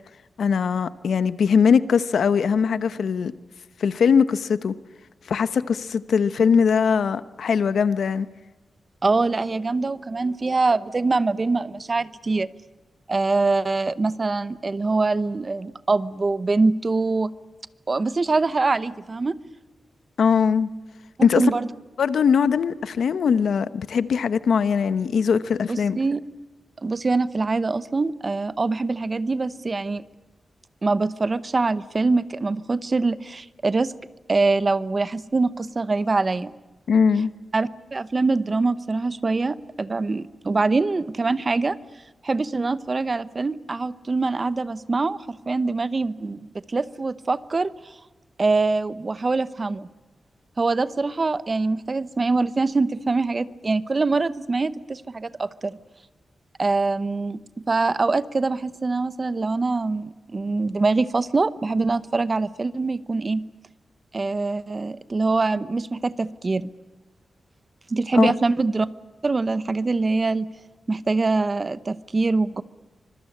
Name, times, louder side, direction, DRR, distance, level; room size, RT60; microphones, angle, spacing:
voice 1, 0.4-3.3 3.8-4.7 5.3-8.3 20.2-20.7 21.2-21.5 22.0-26.0 36.9-37.3 68.1-68.3, left 6 dB, 80° left, 14 dB, 0.9 m, -21 dB
voice 2, 9.0-12.5 13.1-17.3 17.9-19.4 21.3-21.7 25.7-26.2 26.8-30.0 30.8-33.9 34.3-36.5 37.5-41.8 42.2-47.9 48.4-49.9 50.6-55.8 56.6-57.4 57.7-63.4 64.1-66.7 67.9-68.9 69.2-70.5 70.9-72.6, right 3 dB, 30° right, 16 dB, 0.8 m, -24 dB
25.0 x 22.0 x 8.6 m, 1.2 s
wide cardioid pair, 175°, 0 cm